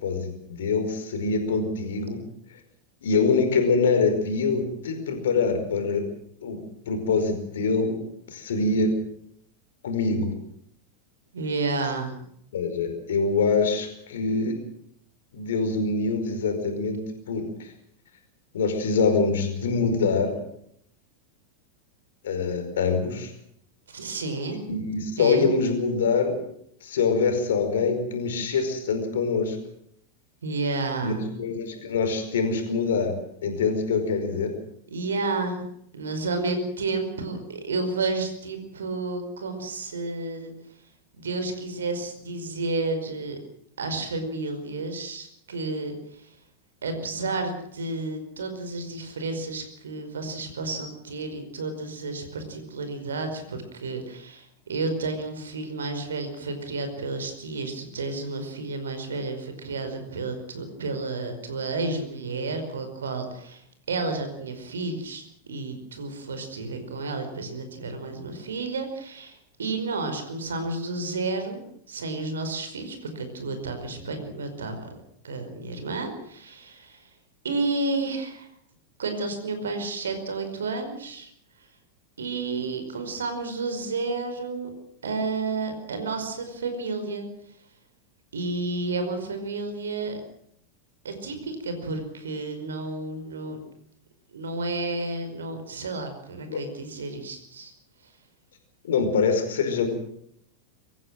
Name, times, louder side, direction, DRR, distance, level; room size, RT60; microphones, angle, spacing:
voice 1, 0.0-2.2 3.0-6.0 6.4-6.6 6.9-7.9 8.3-8.9 9.8-10.3 12.5-14.5 15.3-17.0 17.3-17.7 18.5-20.4 22.2-23.3 24.7-26.3 26.8-29.6 31.0-33.1 33.4-34.5 96.5-96.6 98.8-99.9, left 4 dB, 60° left, 6 dB, 5.0 m, -24 dB
voice 2, 11.3-12.1 23.9-24.6 25.2-25.5 30.4-31.2 34.9-35.6 35.9-40.5 41.1-43.4 43.8-46.3 46.8-74.9 75.2-77.1 77.4-78.5 79.0-81.3 82.2-84.7 85.0-87.3 88.3-90.2 91.0-93.6 94.3-97.7, right 3 dB, 70° right, 8 dB, 5.1 m, -31 dB
24.0 x 15.5 x 7.8 m, 0.69 s
figure-of-eight pair, 90°, 0 cm